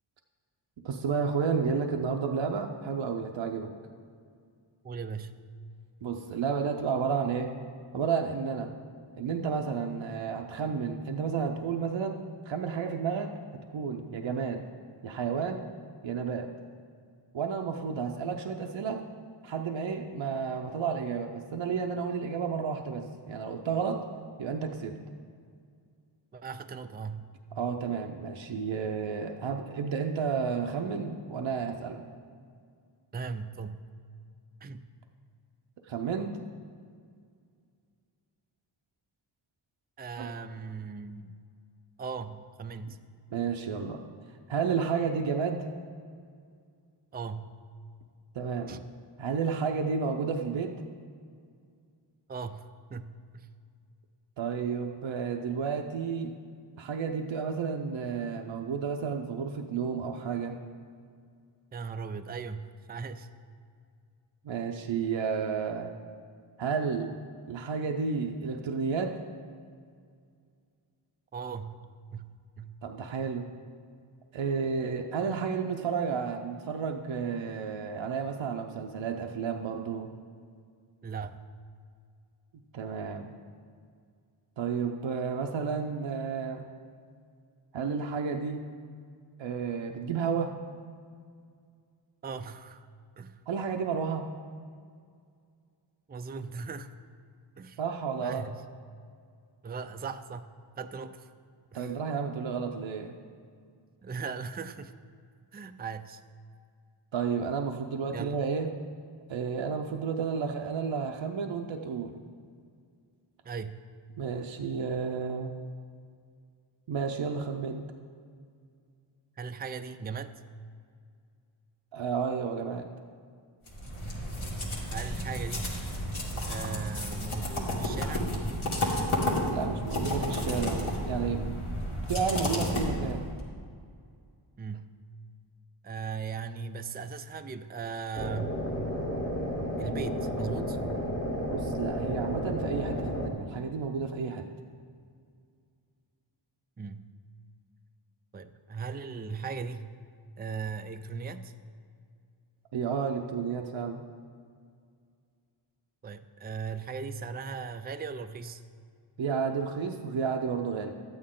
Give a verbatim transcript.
بص بقى يا اخويا، انا جاي لك النهارده بلعبه حلوه قوي هتعجبك. قول يا باشا. بص، اللعبه دي هتبقى عباره عن ايه؟ عباره عن ان انا ان انت مثلا آه، هتخمن. انت مثلا هتقول مثلا تخمن حاجه في دماغك، هتكون يا جماد يا حيوان يا نبات. وانا المفروض هسالك شويه اسئله لحد ما ايه ما ما اطلع الاجابه. بس انا ليا ان انا اقول الاجابه مره واحده بس، يعني لو قلتها غلط يبقى انت كسبت. بقى اخدت نقطة اه. اه تمام ماشي. آه، هب- ابدا انت. خمن وانا اسالك. تمام اتفضل. خمنت. أم... اه خمنت. ماشي يلا. هل الحاجه دي جماد؟ اه. تمام. هل الحاجة دي موجودة في البيت؟ اه. طيب آه، دلوقتي الحاجة دي بتبقى مثلا آه، موجودة مثلا في غرفة نوم أو حاجة؟ يا نهار ابيض، ايوه عاش. ماشي. آه، هل الحاجة دي إلكترونيات؟ اه. طب ده حلو. آه، هل الحاجة دي بنتفرج ع- بنتفرج آه، عليها مثلا على مسلسلات أفلام برضو؟ لا. تمام. طيب آه، مثلا آه، هل الحاجة دي آه، بتجيب هوا؟ اه. هل الحاجة دي مروحة؟ مظبوط. صح ولا غلط؟ عاش. غ... صح صح، خدت نقطة. طب انت رايح يا عم تقول لي غلط ليه؟ لا لا. عاش. طيب انا المفروض دلوقتي يلا. بقى ايه؟ إيه، انا المفروض دلوقتي انا اللي هخ- انا اللي هخمن وانت تقول. ايوه. ماشي. آه، ماشي يلا خمنت. هل الحاجة دي جماد؟ اه ايوه يا جماعه. هل الحاجة دي آه موجودة في الشارع؟ لا مش موجوده في الشارع يعني، في عادي موجوده في كل مكان. مم. آه يعني بس أساسها بيبقى البيت، مظبوط؟ بص لا، هي عامه في اي حته في الدنيا الحاجه دي موجوده في اي حته. مم. طيب هل الحاجة دي آه إلكترونيات؟ هي اه الكترونيات فعلا. طيب آه الحاجة دي سعرها غالي ولا رخيص؟ في عادي رخيص وفي عادي برضه غالي.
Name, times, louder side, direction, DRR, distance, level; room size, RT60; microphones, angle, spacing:
voice 1, 0.8-3.7 6.0-7.5 7.9-8.7 9.2-12.2 12.5-13.3 13.7-14.7 15.0-15.6 16.0-16.5 17.3-19.0 19.4-24.0 24.4-25.0 27.6-32.0 35.9-36.4 40.2-40.3 43.3-44.0 44.5-45.7 48.3-48.8 49.2-50.7 54.4-56.3 56.8-60.6 64.4-65.9 66.6-67.1 67.5-69.1 72.8-73.5 74.3-80.1 82.7-83.3 84.6-86.7 87.7-88.6 89.4-90.5 93.5-94.3 97.8-98.4 101.7-103.1 107.1-108.7 109.3-112.1 114.2-115.5 116.9-117.9 121.9-122.9 129.5-131.5 132.1-133.2 141.5-144.5 152.7-154.0 159.2-160.9, right 6 dB, 65° right, 3 dB, 0.6 m, -31 dB
voice 2, 4.8-5.4 26.3-27.3 33.1-33.8 34.6-34.9 40.0-41.3 42.0-43.0 47.1-47.5 48.7-48.8 52.3-53.5 61.7-63.3 71.3-71.9 72.1-72.7 81.0-81.5 92.2-92.9 93.2-93.4 96.1-96.9 97.6-97.8 98.2-98.6 99.6-100.5 100.8-101.3 101.7-102.0 104.0-104.9 105.5-106.2 108.1-108.4 113.4-113.8 119.4-120.4 124.9-125.7 126.5-128.3 134.6-134.9 135.8-138.6 139.8-140.8 146.8-147.1 148.3-149.9 150.4-151.5 156.0-158.6, right 5 dB, 20° right, 9 dB, 0.4 m, -38 dB
sound 1, 123.7-133.4, equal, 80° left, 1.9 m, -32 dB
sound 2, 138.1-143.3, equal, 30° left, 1.6 m, -32 dB
12.0 x 8.6 x 3.7 m, 2.2 s
wide cardioid pair, 55°, 49 cm